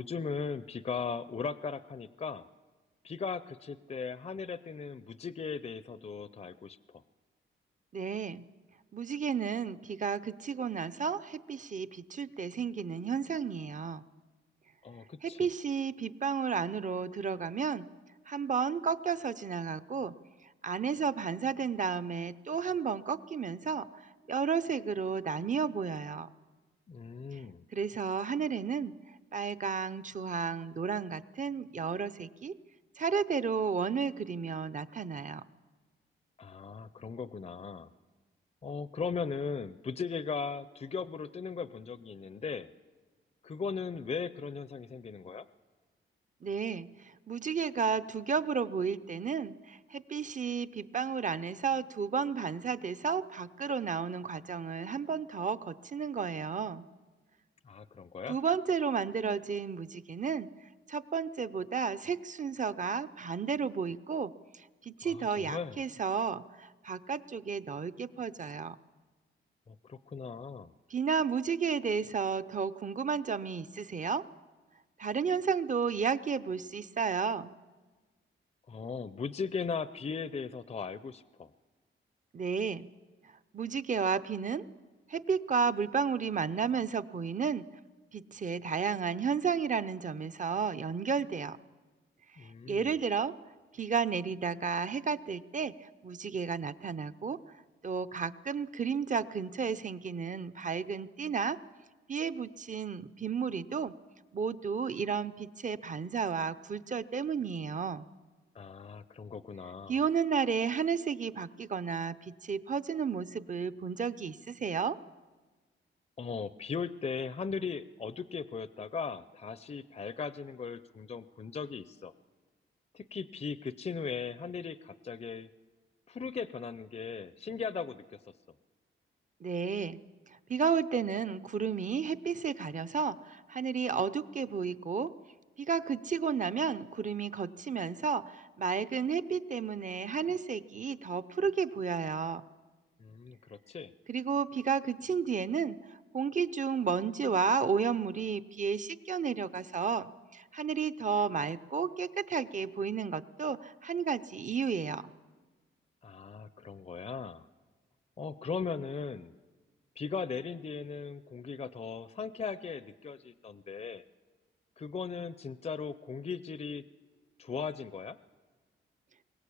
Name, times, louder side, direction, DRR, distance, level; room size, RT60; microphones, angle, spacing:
voice 1, 0.0-2.5 3.0-7.0 14.8-15.5 26.9-27.6 36.4-37.9 38.6-42.7 43.4-45.5 57.6-58.4 65.0-65.8 69.7-70.7 78.7-81.5 92.4-93.0 108.5-110.0 116.2-122.1 122.9-125.5 126.1-128.2 143.0-143.9 156.0-157.5 158.2-159.3 160.0-164.0 164.8-166.8 167.4-168.2, left 5 dB, 30° left, 15 dB, 0.6 m, -38 dB
voice 2, 7.9-8.4 8.9-14.0 15.2-17.9 18.3-20.1 20.6-24.0 24.3-26.3 27.7-28.9 29.3-32.6 33.0-35.4 46.4-56.8 58.3-60.5 60.9-64.3 64.8-68.8 70.9-74.2 75.0-77.5 82.3-82.9 83.5-84.6 85.1-87.7 88.1-91.6 92.4-93.3 93.7-97.4 97.8-101.6 102.1-103.9 104.3-108.1 109.9-115.0 129.4-130.0 130.5-135.1 135.6-142.4 144.1-155.1, right 6 dB, 40° right, 14 dB, 0.7 m, -32 dB
22.0 x 18.0 x 8.5 m, 1.3 s
cardioid pair, 105°, 20 cm